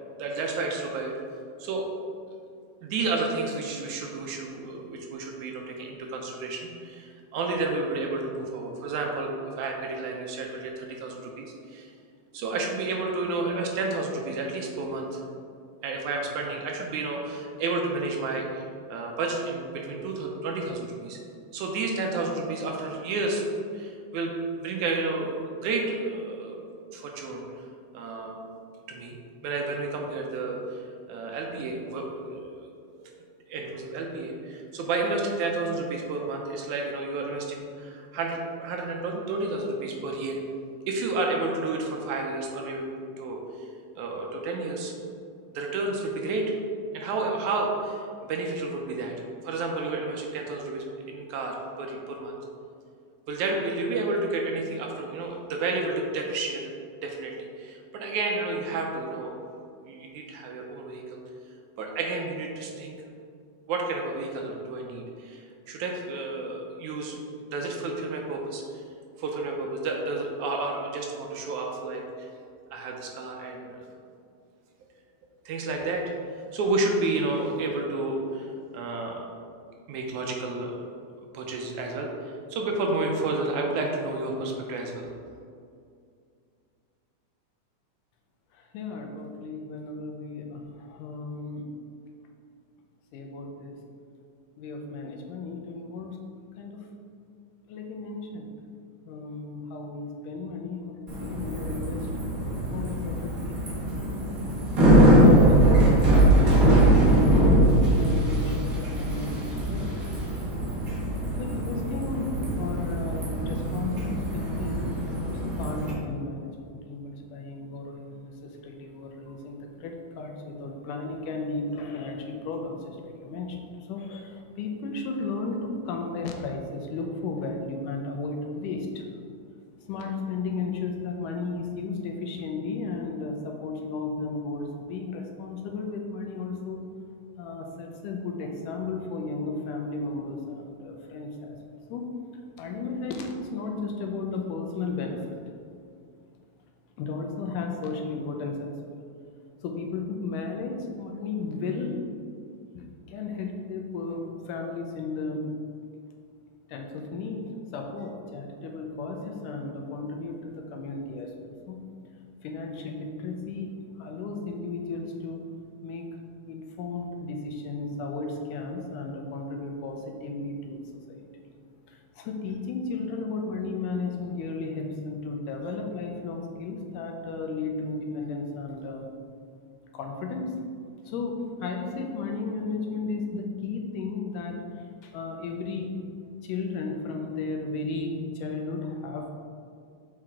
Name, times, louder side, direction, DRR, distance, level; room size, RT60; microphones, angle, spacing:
voice 1, 0.2-1.1 1.6-1.9 2.8-11.9 12.3-15.2 15.8-21.2 21.5-23.4 23.7-26.6 26.9-27.4 27.9-28.4 28.9-29.2 29.4-30.8 31.1-32.7 33.0-33.1 33.5-40.4 40.9-42.8 43.2-43.7 44.0-44.9 45.5-46.5 46.9-49.2 49.4-52.4 53.3-56.6 57.0-59.4 59.9-61.2 61.8-62.9 63.7-67.2 67.5-68.6 69.2-72.3 72.7-73.9 75.5-76.1 76.5-79.3 79.9-80.8 81.3-85.1, right 3 dB, 75° right, 1 dB, 2.0 m, -31 dB
voice 2, 88.5-91.7 93.1-93.8 94.6-96.2 96.6-96.9 97.7-98.6 99.0-102.1 102.7-103.9 104.8-106.3 106.6-110.1 111.4-112.3 112.6-129.1 129.8-136.8 137.4-145.4 147.0-149.0 149.6-152.0 152.7-155.5 156.7-161.9 162.4-165.4 165.8-166.1 166.5-171.2 171.9-179.1 179.9-180.6 181.1-184.6 185.0-186.0 186.4-189.3, left 3 dB, 85° left, 3 dB, 2.3 m, -34 dB
Bicycle, 101.1-115.9, right 1 dB, 55° right, 1.0 m, -22 dB
7.4 x 4.9 x 3.6 m, 2.3 s
omnidirectional pair, 3.7 m